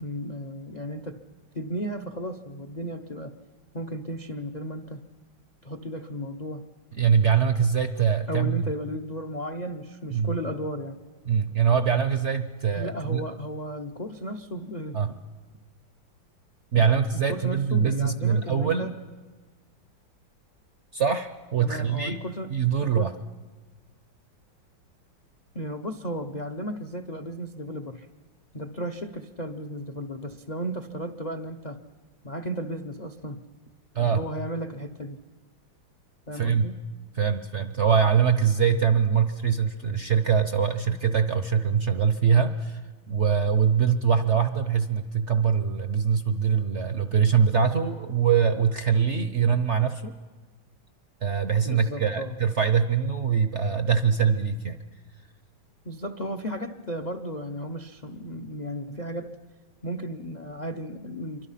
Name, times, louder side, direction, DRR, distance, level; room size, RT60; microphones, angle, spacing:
voice 1, 0.0-1.2 1.5-3.4 3.7-5.1 5.6-6.7 8.3-11.0 12.7-15.0 16.7-16.9 17.3-19.0 21.6-23.2 25.5-28.1 28.5-31.8 32.2-33.4 34.0-35.2 36.3-36.8 51.6-52.4 55.8-59.3 59.8-61.5, equal, 50° left, 9 dB, 0.5 m, -34 dB
voice 2, 7.0-8.7 10.1-10.4 11.3-13.2 14.9-15.1 16.7-18.9 20.9-22.2 22.5-23.1 33.9-34.2 36.3-36.7 37.2-42.8 43.1-50.1 51.2-54.8, right 7 dB, 55° right, 10 dB, 0.8 m, -23 dB
27.0 x 24.0 x 5.7 m, 1.4 s
omnidirectional pair, 2.1 m